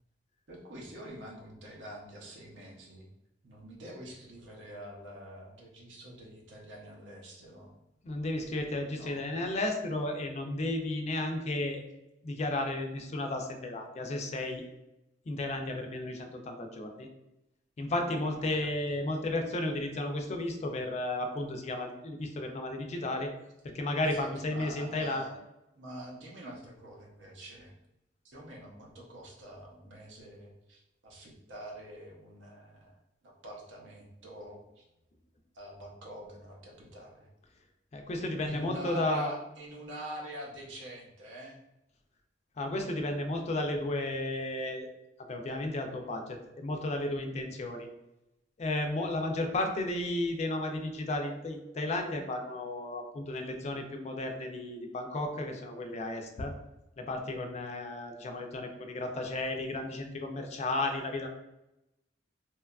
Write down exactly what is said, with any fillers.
Per cui se io rimango in Thailandia sei mesi, non mi devo iscrivere al registro degli italiani all'estero. Non devi iscriverti al registro No. italiani all'estero e non devi neanche dichiarare nessuna tassa in Thailandia se sei in Thailandia per meno di centottanta giorni. Infatti molte, molte persone utilizzano questo visto per, eh, appunto si chiama il visto per nomadi digitali, perché magari fanno Senti, sei mesi in ma, Thailandia. ma dimmi un'altra cosa invece. Più o meno quanto costa un mese affittare un, eh, un appartamento a Bangkok, nella capitale? Eh, questo dipende In molto un'area da, in un'area decente, eh? ah, questo dipende molto dalle tue, vabbè, ovviamente dal tuo budget e molto dalle tue intenzioni. Eh, mo- la maggior parte dei, dei nomadi digitali in, in Thailandia vanno appunto nelle zone più moderne di, di Bangkok, che sono quelle a est, le parti con, eh, diciamo, le zone con i grattacieli, i grandi centri commerciali, la vita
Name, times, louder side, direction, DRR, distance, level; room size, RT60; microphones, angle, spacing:
voice 1, 0.5-3.1 3.4-7.7 8.9-9.2 18.4-18.9 24.1-25.3 25.7-27.7 28.2-33.0 33.2-34.8 35.5-37.3 38.5-41.6, equal, 75° right, -1 dB, 0.6 m, -46 dB
voice 2, 8.0-11.8 12.2-14.6 15.3-17.1 17.8-23.3 23.7-25.2 37.9-39.3 42.6-44.9 45.3-47.9 48.6-56.5 57.0-61.3, left 2 dB, 35° left, 4 dB, 0.3 m, -33 dB
2.8 x 2.3 x 2.3 m, 0.91 s
head